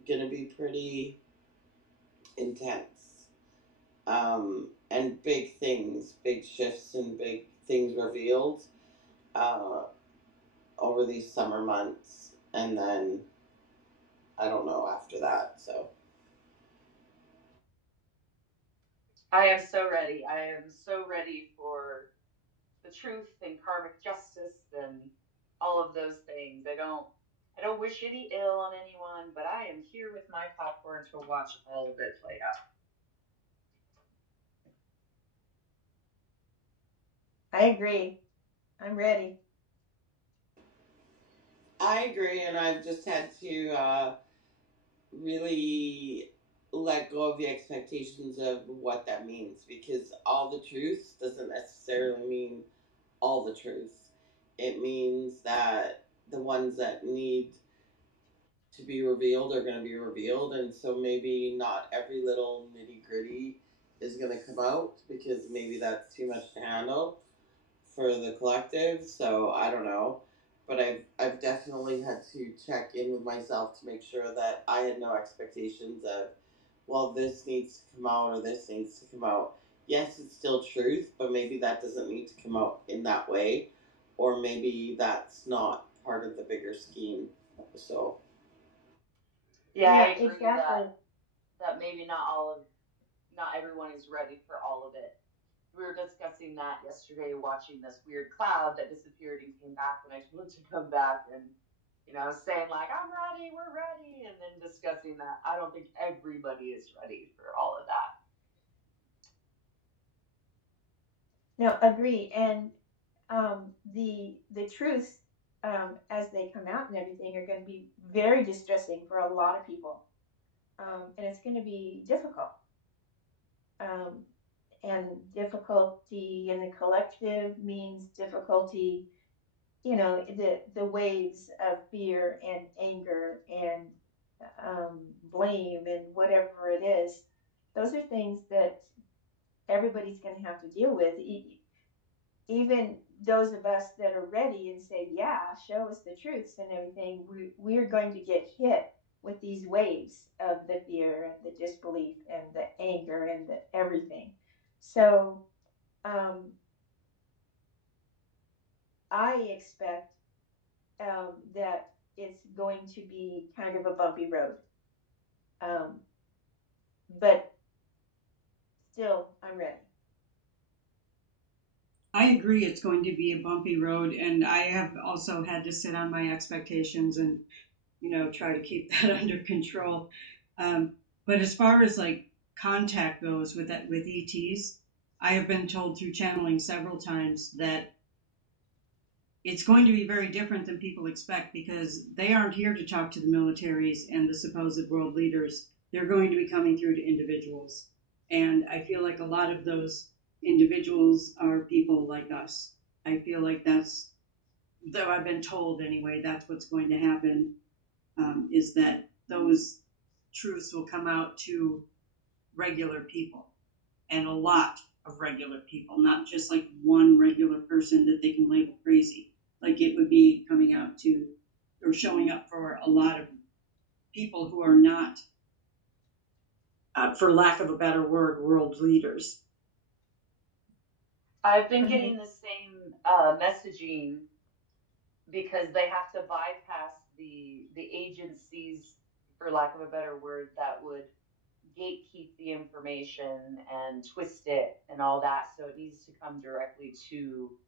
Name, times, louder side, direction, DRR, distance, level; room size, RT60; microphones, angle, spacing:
voice 1, 0.1-1.1 2.4-2.8 4.1-7.4 7.7-8.6 9.3-9.9 10.8-13.2 14.4-15.9 41.8-44.1 45.1-46.2 46.7-52.6 53.2-53.9 54.6-55.9 56.3-57.5 58.7-63.5 64.0-67.1 68.0-70.2 70.7-75.2 75.6-76.3 76.9-79.5 79.9-83.6 84.2-85.8 86.0-87.3 87.7-88.1, right 2 dB, 10° right, -1 dB, 0.4 m, -32 dB
voice 2, 19.3-22.0 22.9-25.1 25.6-27.0 27.6-32.6 89.7-90.8 91.6-92.6 93.3-95.1 95.7-101.5 102.1-108.1 231.4-234.2 235.3-236.9 237.2-238.8 239.4-241.0 241.8-245.9 246.2-247.5, right 3 dB, 80° right, 0 dB, 1.2 m, -33 dB
voice 3, 37.5-38.1 38.8-39.3 89.9-90.9 111.6-112.7 113.3-115.1 115.6-120.0 120.8-122.5 123.8-124.2 124.8-129.0 129.8-133.9 134.4-137.1 137.8-138.7 139.7-141.5 142.5-148.8 149.2-150.1 150.4-154.3 154.8-155.4 156.0-156.5 159.1-160.0 161.0-161.8 162.2-164.5 165.6-166.0 167.1-167.4 169.0-169.7 231.8-232.1, left 3 dB, 65° left, 4 dB, 0.7 m, -30 dB
voice 4, 172.1-177.6 178.0-180.9 181.3-182.2 182.6-184.7 185.2-187.8 189.4-195.6 195.9-197.8 198.3-200.0 200.4-202.7 203.1-204.0 204.8-207.5 208.2-209.0 209.3-209.7 210.3-211.8 212.6-213.4 214.1-214.7 215.1-219.2 219.6-221.3 221.8-223.3 224.1-225.1 226.9-229.3, right 5 dB, 60° right, 2 dB, 0.7 m, -26 dB
2.3 x 2.3 x 2.4 m, 0.29 s
omnidirectional pair, 1.2 m